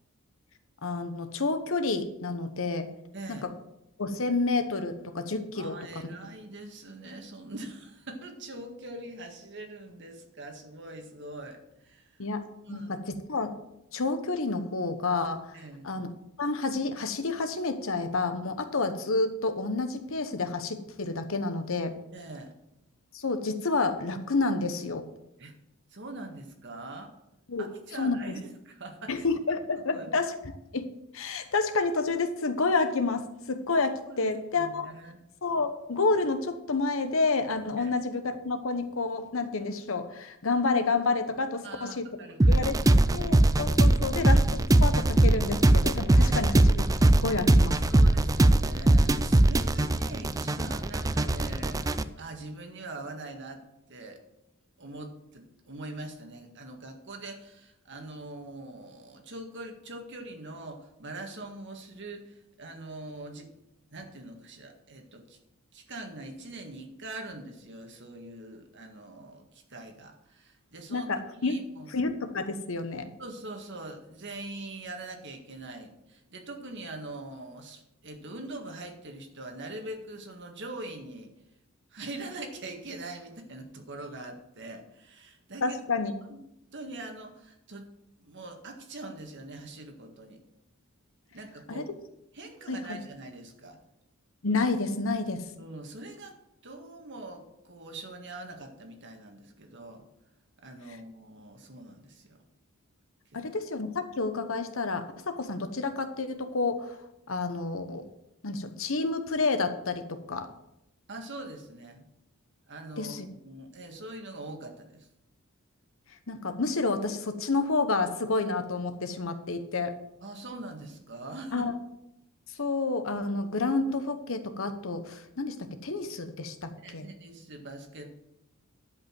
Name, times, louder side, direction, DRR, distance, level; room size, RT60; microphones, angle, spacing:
voice 1, 0.8-2.9 3.3-3.5 4.0-6.1 12.2-13.5 13.9-15.5 15.8-16.1 16.4-22.0 23.1-25.1 27.5-27.7 28.0-28.4 29.1-30.3 30.7-34.9 35.4-42.1 42.5-42.7 43.1-46.8 47.2-47.8 70.9-71.6 71.9-73.1 85.6-86.1 91.7-91.8 92.7-93.0 94.4-95.4 100.9-101.0 103.3-107.0 107.3-108.1 108.4-110.5 113.0-113.3 116.3-119.9 121.5-121.7 122.6-127.1, left 3 dB, 70° left, 9 dB, 1.1 m, -29 dB
voice 2, 3.1-3.5 5.5-12.2 12.6-13.1 15.5-15.9 22.1-22.5 25.4-25.5 25.9-27.1 27.6-29.1 29.9-30.1 34.1-35.2 37.8-37.9 41.6-43.3 43.8-44.2 46.2-46.5 47.9-51.8 52.2-53.6 53.9-54.2 54.8-63.5 63.9-65.4 65.7-71.1 71.4-71.9 73.2-81.3 81.9-85.8 86.3-86.4 86.7-87.9 88.2-90.4 91.3-91.9 92.3-93.8 95.6-96.4 96.6-100.0 100.6-102.4 111.1-112.0 112.7-113.1 113.4-115.1 120.2-121.7 126.8-128.1, right 2 dB, 60° right, 4 dB, 1.8 m, -43 dB
sound 1, 42.4-52.0, right 1 dB, 15° right, 0.4 m, -21 dB
11.0 x 5.3 x 7.6 m, 0.83 s
head